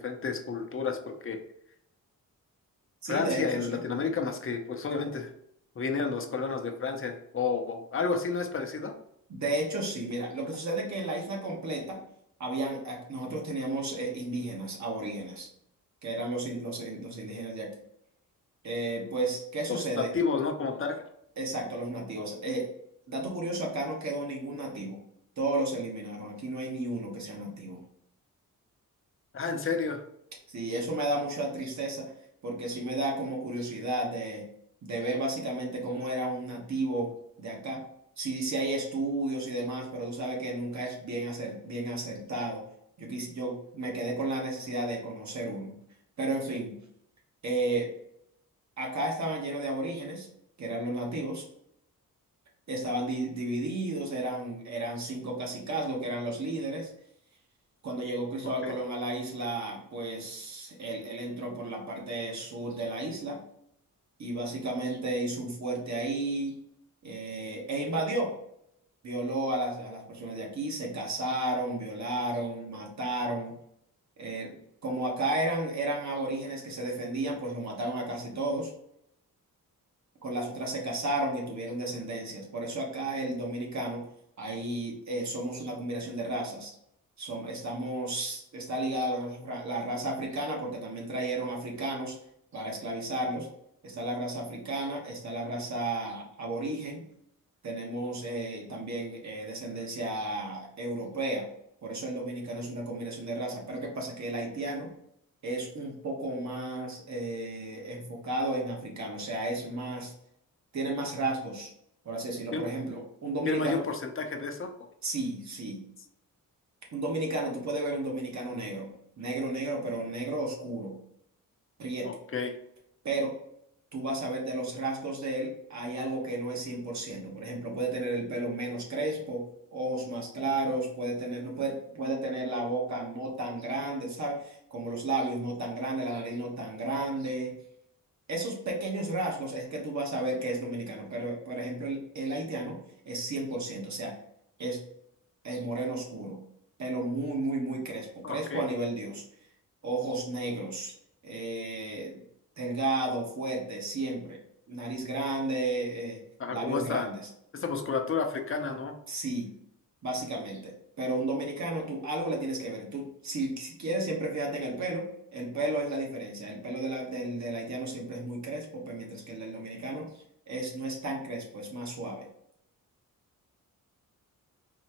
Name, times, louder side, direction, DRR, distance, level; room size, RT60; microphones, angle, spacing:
voice 1, 0.0-1.4 3.1-5.3 5.8-8.9 19.7-21.1 29.3-30.0 58.6-58.7 112.5-112.7 113.5-114.7 122.0-122.5 148.2-148.6 156.4-157.1 157.5-158.9, left 5 dB, 35° left, 4 dB, 0.7 m, -31 dB
voice 2, 3.0-3.8 9.3-12.0 12.4-15.5 16.0-17.7 18.6-20.1 21.4-22.7 23.1-25.0 25.4-27.8 30.5-32.1 32.4-34.5 34.8-37.8 38.2-42.6 43.0-45.7 46.2-46.8 47.4-47.9 48.8-50.3 50.6-51.4 52.7-56.9 57.8-63.4 64.2-66.5 67.0-68.3 69.0-73.6 74.2-78.7 80.2-84.1 84.4-86.7 87.2-92.2 92.5-93.5 93.8-97.0 97.6-101.5 101.8-104.9 105.4-110.1 110.7-111.7 112.0-113.9 115.0-115.8 116.9-121.0 121.8-122.1 123.0-123.4 123.9-129.4 129.7-137.6 138.3-142.8 143.0-144.2 144.6-144.8 145.4-146.4 146.8-149.2 149.8-150.9 151.2-152.2 152.6-154.4 154.7-156.2 156.5-157.2 159.1-159.5 160.0-172.2, right 2 dB, 50° right, 0 dB, 1.3 m, -33 dB
4.3 x 3.3 x 2.9 m, 0.74 s
wide cardioid pair, 135°, 35 cm